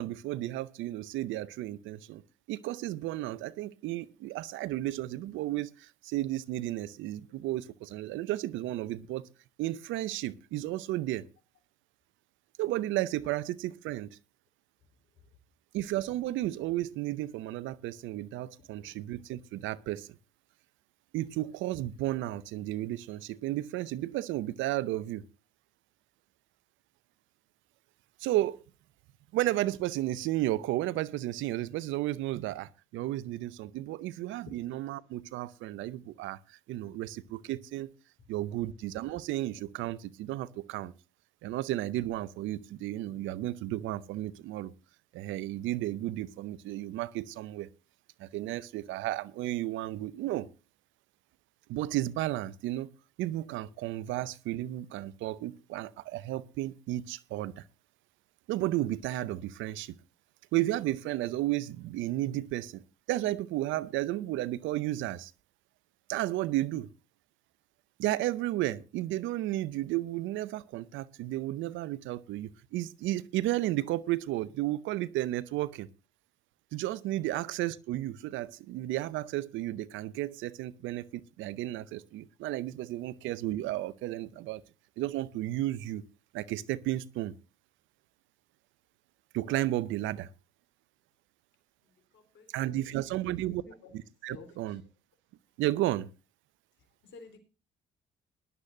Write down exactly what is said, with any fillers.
before they have to you know say their true intention. It causes burnout. I think e aside relationship, people always say this neediness is people always focus on it. Relationship is one of it, but in friendship is also there. Nobody likes a parasitic friend. If you are somebody who is always needing from another person without contributing to that person, it will cause burnout in the relationship. In the friendship, the person will be tired of you. So whenever this person is seeing your call, whenever this person is seeing your this person always knows that ah, you're always needing something. But if you have a normal mutual friend that you people are, you know, reciprocating your good deeds, I'm not saying you should count it. You don't have to count. You're not saying I did one for you today, you know, you are going to do one for me tomorrow. Uh, you did a good deed for me today, you mark it somewhere. Okay, next week I ha- I'm owing you one good. No, but it's balanced, you know. People can converse freely, people can talk, people can are helping each other. Nobody will be tired of the friendship. But if you have a friend that's always a needy person, that's why people will have there's some people that they call users. That's what they do. They are everywhere. If they don't need you, they would never contact you, they would never reach out to you. It's, it's especially in the corporate world, they will call it a networking. They just need the access to you so that if they have access to you, they can get certain benefits by getting access to you. Not like this person even cares who you are or cares anything about you. They just want to use you like a stepping stone to climb up the ladder. The corporate And world, if you're somebody who has been stepped on, yeah, go on. I said in the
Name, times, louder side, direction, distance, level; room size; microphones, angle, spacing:
voice 1, 0.0-2.2 2.5-9.2 9.6-11.2 12.6-14.2 15.7-20.1 21.1-25.2 28.2-28.6 29.3-36.4 36.7-37.9 38.3-40.9 41.4-44.7 45.1-47.7 48.2-50.5 51.7-52.9 53.2-57.6 58.5-59.9 60.5-62.8 63.1-65.3 66.1-66.9 68.0-75.9 76.7-84.6 85.0-86.0 86.3-87.3 89.3-90.3 92.5-93.6 93.9-94.8 95.6-96.1, right 15 dB, 80° right, 0.7 m, -33 dB
voice 2, 92.1-93.9 94.2-94.8 97.0-97.4, left 4 dB, 70° left, 3.9 m, -52 dB
19.5 x 11.5 x 2.7 m
supercardioid pair, 55°, 20 cm